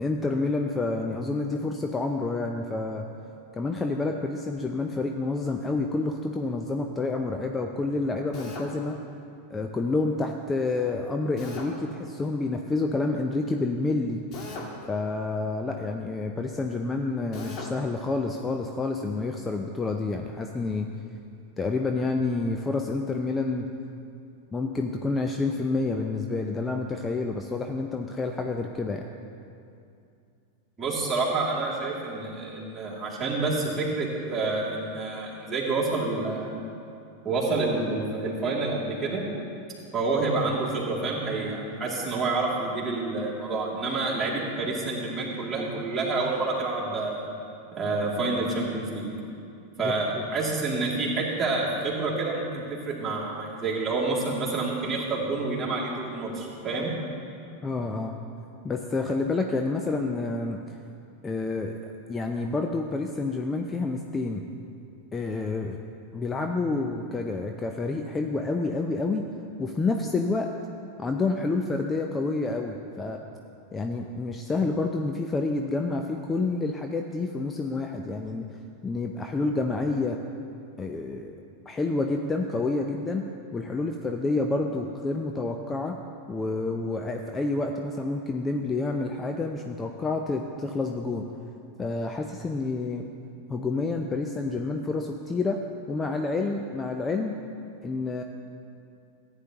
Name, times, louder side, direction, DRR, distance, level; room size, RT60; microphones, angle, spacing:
voice 1, 0.0-3.0 3.5-9.0 9.5-14.2 14.9-20.9 21.6-23.7 24.5-29.0 49.8-50.2 57.6-58.1 58.6-60.6 61.2-61.8 62.1-64.4 65.1-65.8 66.1-69.3 69.6-70.5 71.0-73.2 73.7-78.5 78.8-80.2 80.8-81.4 81.7-85.9 86.3-91.2 91.8-93.1 93.5-95.6 95.9-97.4 97.8-98.2, left 3 dB, 20° left, 4 dB, 0.5 m, -28 dB
Drill, 8.3-8.7 11.4-11.7 14.3-14.8 17.3-17.7, left 3 dB, 40° left, 1.5 m, -38 dB
voice 2, 30.8-36.5 37.2-39.2 39.9-47.3 47.7-49.1 49.8-56.9, right 3 dB, 20° right, -6 dB, 2.5 m, -28 dB
14.5 x 9.1 x 2.9 m, 2.6 s
figure-of-eight pair, 90°, 0 cm